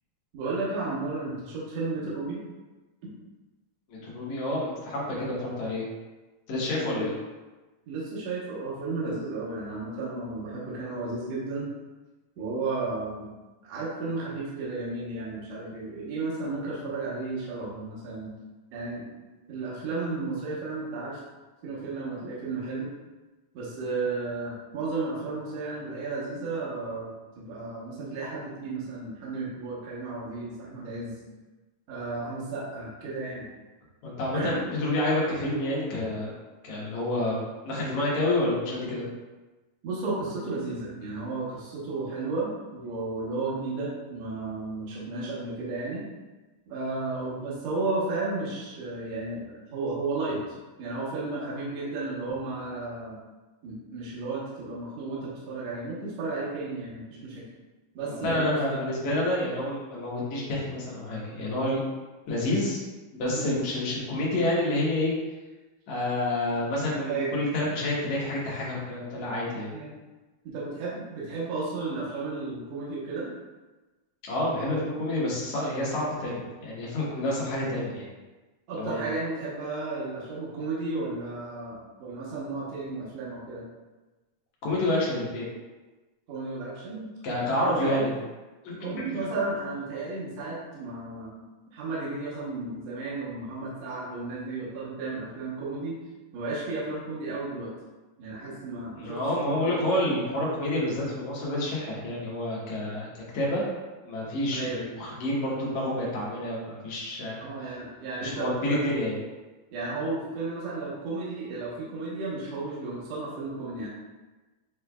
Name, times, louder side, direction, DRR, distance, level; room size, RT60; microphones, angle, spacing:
voice 1, 0.3-2.4 7.0-7.1 7.9-11.7 12.4-13.3 13.6-18.3 18.7-19.0 19.5-21.2 21.6-22.9 23.5-31.2 31.9-33.5 34.3-34.6 39.8-46.1 46.7-53.2 53.6-57.4 57.9-58.8 63.4-63.6 67.1-67.4 69.7-69.9 70.4-73.3 78.7-83.7 86.3-87.1 87.5-88.1 88.8-91.4 91.7-96.0 96.3-97.7 98.2-99.8 104.5-104.8 107.4-109.0 109.7-113.9, right 3 dB, 65° right, -7 dB, 1.9 m, -33 dB
voice 2, 3.9-5.9 6.5-7.1 34.0-36.3 36.6-39.0 58.1-61.8 62.3-62.8 63.1-65.1 65.9-69.7 74.2-78.1 78.7-79.1 84.6-85.5 87.2-88.1 88.6-89.3 99.0-103.6 104.0-107.5 108.2-109.2, left 1 dB, 65° left, -5 dB, 2.2 m, -28 dB
6.9 x 3.2 x 2.3 m, 1.2 s
omnidirectional pair, 3.9 m